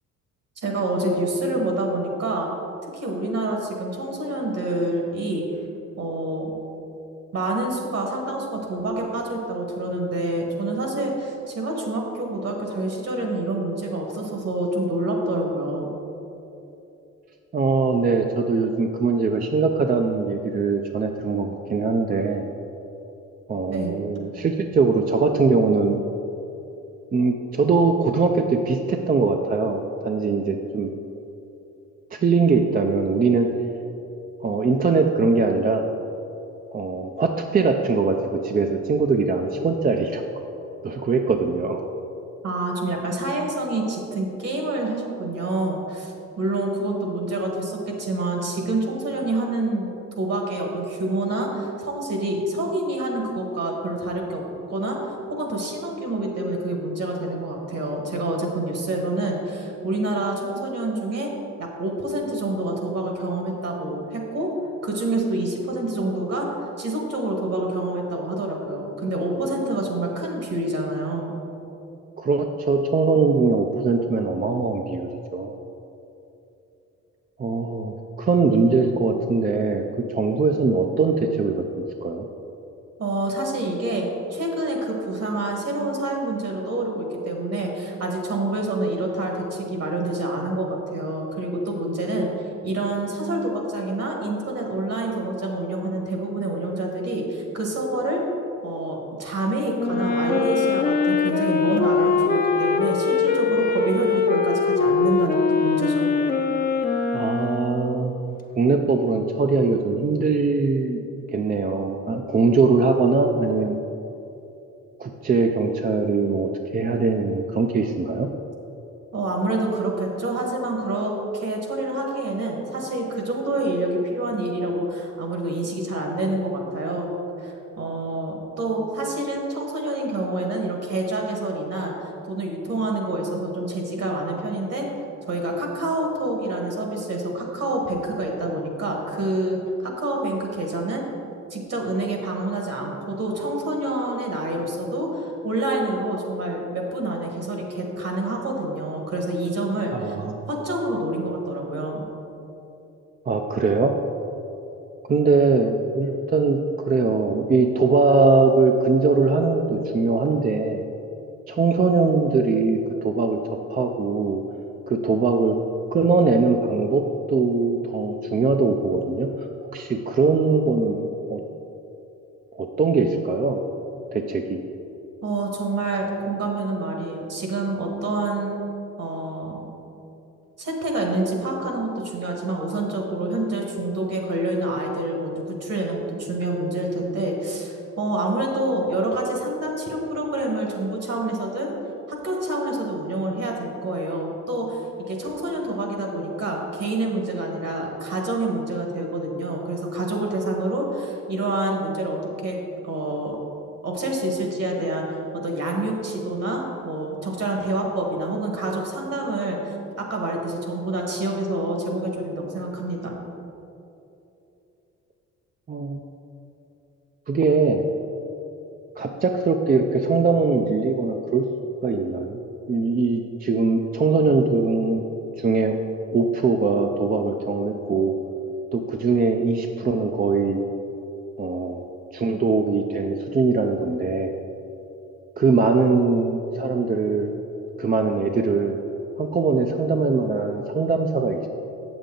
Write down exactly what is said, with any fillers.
제가 어제 뉴스를 보다 보니까 특히 우리나라 지금 청소년들이 어, 많은 수가, 상당수가 도박에 빠져 있다고 들었는데 저는 사실 제가 중학교, 고등학교 다닐 시절에는 이런 문제가 없었어서 좀 놀랍더라고요. 어, 네. 저도 요즘 그 문제가 심각하다는 얘기를 전해 들은 것 같기는 한데, 네. 어, 실질적으로 저 같은 경우는, 음, 저도 고등학교 때 비슷했던 것 같아요. 단지 이제 좀 틀린 게 있다면, 우리는, 어, 인터넷 그런 게 아니라, 어, 화투패 같은 거 가지고 집에서 친구들이랑 십 원짜리 이런 거 놀고 했거든요. 아, 좀 약간 사행성이 짙은 게임을 하셨군요. 물론 그것도 문제가 됐었겠지만 지금 청소년이 하는 도박의 어떤 규모나 성질이 성인이 하는 그것과 별로 다를 게 없거나 혹은 더 심한 규모이기 때문에 그게 문제가 되는 것 같아요. 제가 어제 본 뉴스에서는 우리나라 청소년 중에 약 오 퍼센트 정도가 도박을 경험했다고 했고 그 중에서도 이십 퍼센트 정도가 지속적으로 도박을 경험했다고 하더라고요. 근데 오 퍼센트가 정말 큰 비율이잖아요. 그렇죠. 청소년 중에 오 퍼센트면 어마어마한 비율이죠. 어, 큰 문제일 것 같은데, 그 정부에서는 어떤 대책을 갖고 있을까요? 어, 사실 이게 최근에 그 부상한 새로운 사회 문제로 떠오르고 있기 때문에 아직 정부에서는 이렇다 할 대책이 마련되지 않은 것 같아요. 그리고 또 문제는 이런 사설 도박장이나 인터넷 온라인 도박장을 운영하는 대부분의 운영자들이 그 서버를 어, 자메이카나 말레이시아 같은 굉장히 먼 나라에 두고 있기 때문에 실질적으로 법의 효력이 거기까지 가지 않는다는 것도 문제죠. 아, 국내법으로는 처리하기가 좀 힘들겠네요. 아, 공조를 하거나 아니면 국제경찰이 뭐 어떻게 해야 되는 그런 케이스인가요? 어, 아무래도 그렇겠죠. 하지만 그렇게 처리를 하기에는 사실 그 정도의 인력이 필요한 일이라고 아무래도 인식이 잘 안 되는 것 같아요. 어, 또 사실은 청소년인 경우에는 이런 계좌 개설이나 돈을 유통하는 거에 있어서 좀 제지가 많은 편인데 저희가 카카오톡이라는 서비스에서 카카오뱅크가 있다 보니까 그 카카오뱅크 계좌는 직접 은행에 방문하지 않고도 청소년의 나이로서도 온라인으로 정말 몇 분 안에 개설이 개- 가능하거든요. 그래서 이 점을 아, 허점으로 노린 것 같더라고요. 아, 그래요? 근데 일단 그래요. 이 도박을 근절을 하는 것도 중요한데 청소년들이 그 도박을 접하고 그 도박을 끊어내는 방법도 더 중요하다고 보거든요. 혹시 그런 거는 어, 어떤 게 있을까요? 대책이. 어, 정말 공감되는 말이에요. 지금 어떠한, 어, 세태가 있는지 파악하는 것도 중요하지만 우선적으로 현재 중독에 걸려있는 아이들을 모두 구출해내는 것도 중요한 문제일 텐데, 어, 아무래도 여러 가지 상담 치료 프로그램을 정부 차원에서든 학교 차원에서도 운영을 해야 될 거예요. 또 이게 청소년 도박이다 보니까 개인의 문제가 아니라 가정의 문제가 되거든요. 그래서 가족을 대상으로 이러한 문제를 어떻게, 어, 없앨 수 있을지에 대한 어떤 양육 지도나 뭐 적절한 대화법이나 혹은 가족 상담을 아까 말했듯이 정부나 지역에서 제공해 줘야 된다고 생각합니다. 어, 그게 갑작스럽게 이렇게 상담원을 늘리거나 그럴 수가 있나요? 이, 이 지금 청소년들 중에 오 퍼센트가 도박을 경험했고 또 그중에 이십 퍼센트는 거의 어, 중독이 된 수준이라는 건데 그 많은 사람들을 그 많은 애들을 한꺼번에 상담할 만한 상담사가 있,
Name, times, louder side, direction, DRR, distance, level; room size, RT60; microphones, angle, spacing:
voice 1, 0.6-2.5 2.9-5.4 6.0-6.5 7.3-15.9 23.7-24.0 42.4-61.3 61.6-64.5 64.8-66.5 66.8-71.4 83.0-92.3 92.6-98.2 98.6-106.1 119.1-127.1 127.4-134.8 135.3-141.0 141.5-150.2 150.5-152.0 175.2-178.6 179.0-179.7 180.6-191.7 192.1-202.2 202.4-202.5 202.8-203.4 203.8-213.1, right 2 dB, 55° right, 1 dB, 1.6 m, -27 dB
voice 2, 17.5-22.5 23.5-26.0 27.1-30.9 32.1-33.5 34.4-35.9 36.7-40.2 40.8-41.8 72.2-75.6 77.4-82.3 107.1-111.0 111.3-113.8 115.0-118.3 149.9-150.5 153.3-154.0 155.1-156.6 156.9-160.8 161.5-163.4 163.7-164.4 164.9-165.6 165.9-169.3 169.6-171.4 172.6-173.6 174.1-174.6 215.7-216.0 217.3-217.8 219.0-221.5 221.8-222.4 222.7-225.0 225.4-225.8 226.1-228.1 228.7-230.6 231.4-231.8 232.1-234.3 235.4-237.3 237.8-238.8 239.2-241.5, right 4 dB, 30° right, 4 dB, 0.4 m, -21 dB
Wind instrument woodwind instrument, 99.7-108.1, left 4 dB, 30° left, 0.6 m, -22 dB
8.1 x 6.9 x 3.8 m, 2.9 s
cardioid pair, 90°, 30 cm